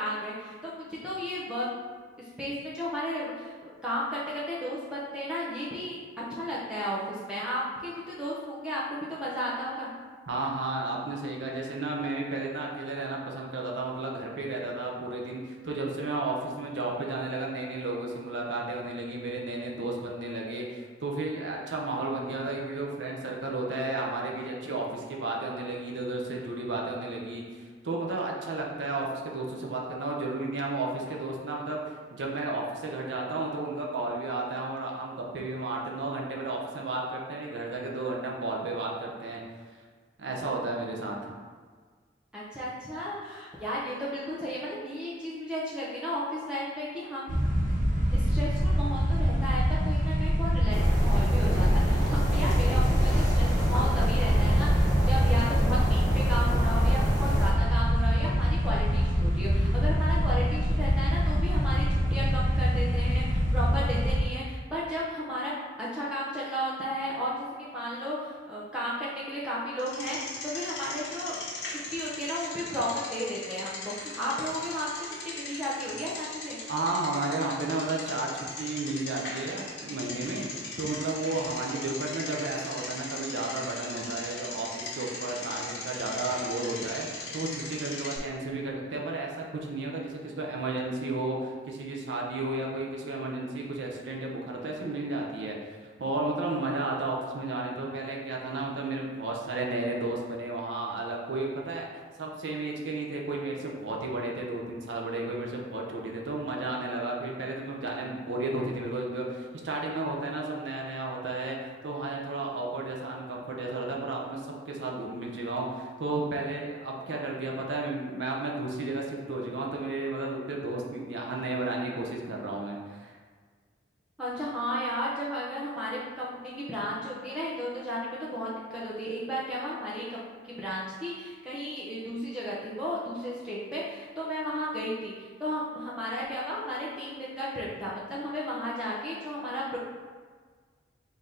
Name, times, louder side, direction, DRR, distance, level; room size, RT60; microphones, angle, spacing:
voice 1, 0.0-1.7 2.2-9.9 42.3-47.4 48.0-65.5 65.8-71.4 71.9-76.6 124.2-139.8, equal, 5° right, -7 dB, 0.6 m, -34 dB
voice 2, 10.3-39.4 40.2-41.2 76.7-80.5 80.8-95.7 96.0-101.9 102.2-111.6 111.8-123.2, right 2 dB, 85° right, -1 dB, 0.6 m, -33 dB
sound 1, 47.3-64.2, equal, 45° right, 0.7 m, -25 dB
sound 2, 50.7-57.5, equal, 20° left, 1.0 m, -27 dB
Bicycle, 69.8-88.2, left 2 dB, 80° left, 1.1 m, -39 dB
3.9 x 2.8 x 4.9 m, 1.5 s
head